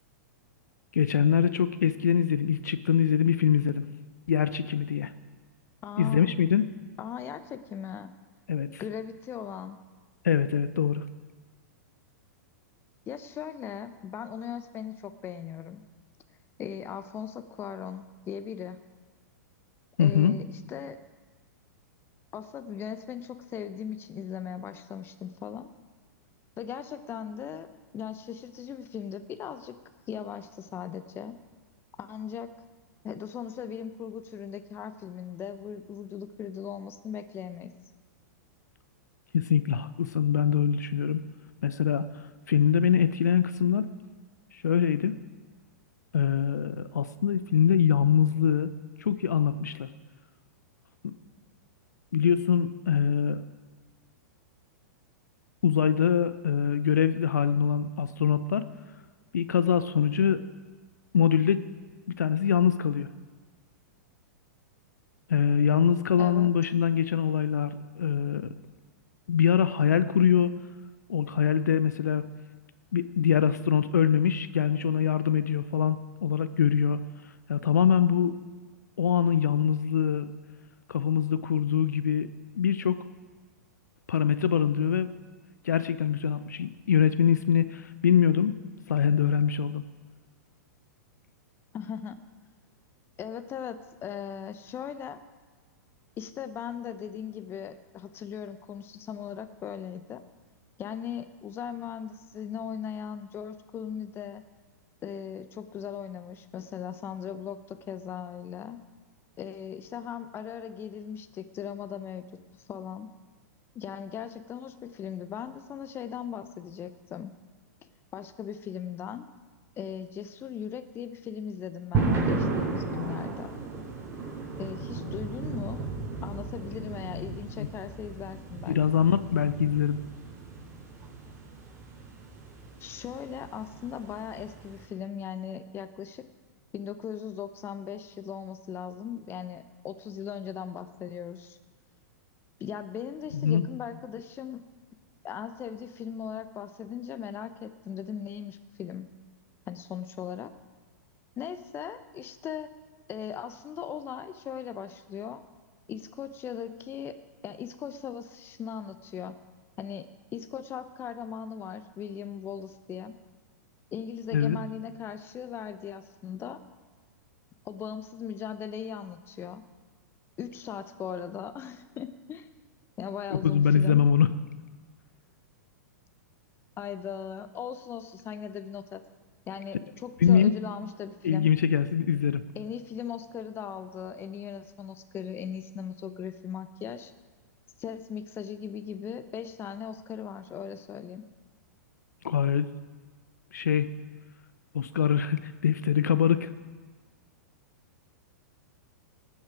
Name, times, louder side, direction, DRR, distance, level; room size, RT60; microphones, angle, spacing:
voice 1, 0.9-3.8 4.3-5.1 6.0-6.7 8.5-8.7 10.2-11.0 20.0-20.3 39.3-41.2 41.6-42.0 42.5-43.9 44.5-45.1 46.1-48.7 49.0-49.9 51.0-51.1 52.1-53.4 55.6-58.7 59.3-60.4 61.1-61.7 62.2-63.1 65.3-68.5 69.3-70.5 71.1-72.3 72.9-77.0 77.5-78.4 79.0-80.3 80.9-82.3 82.6-83.0 84.1-85.1 85.7-88.6 88.9-89.8 127.6-127.7 128.7-130.0 143.3-143.6 164.3-164.6 173.3-174.3 180.2-180.5 181.2-182.4 192.2-192.7 193.5-193.9 194.7-196.5, left 8 dB, 70° left, 14 dB, 0.5 m, -24 dB
voice 2, 5.8-6.3 7.0-8.1 8.8-9.8 13.1-15.8 16.6-18.8 20.0-21.0 22.3-25.7 26.6-27.7 27.9-29.8 30.1-31.3 32.0-32.5 33.0-37.7 66.2-66.5 91.7-92.2 93.2-95.2 96.2-100.2 100.8-104.4 105.0-108.8 109.4-112.3 112.7-113.1 113.7-117.3 118.1-119.3 119.8-123.6 124.6-125.8 126.2-129.0 132.8-136.3 136.7-141.6 142.6-144.6 145.2-149.1 149.7-150.5 151.4-152.7 153.1-155.4 155.9-157.2 157.4-159.4 159.8-160.1 160.3-163.1 163.9-166.6 167.6-169.6 170.4-172.5 173.0-174.0 176.8-179.0 179.5-181.5 182.6-187.1 187.8-191.2, left 8 dB, 25° left, 11 dB, 0.8 m, -38 dB
sound 1, 121.9-134.9, right 3 dB, 25° right, 3.3 m, -34 dB
19.0 x 7.3 x 4.9 m, 1.4 s
figure-of-eight pair, 105°, 10 cm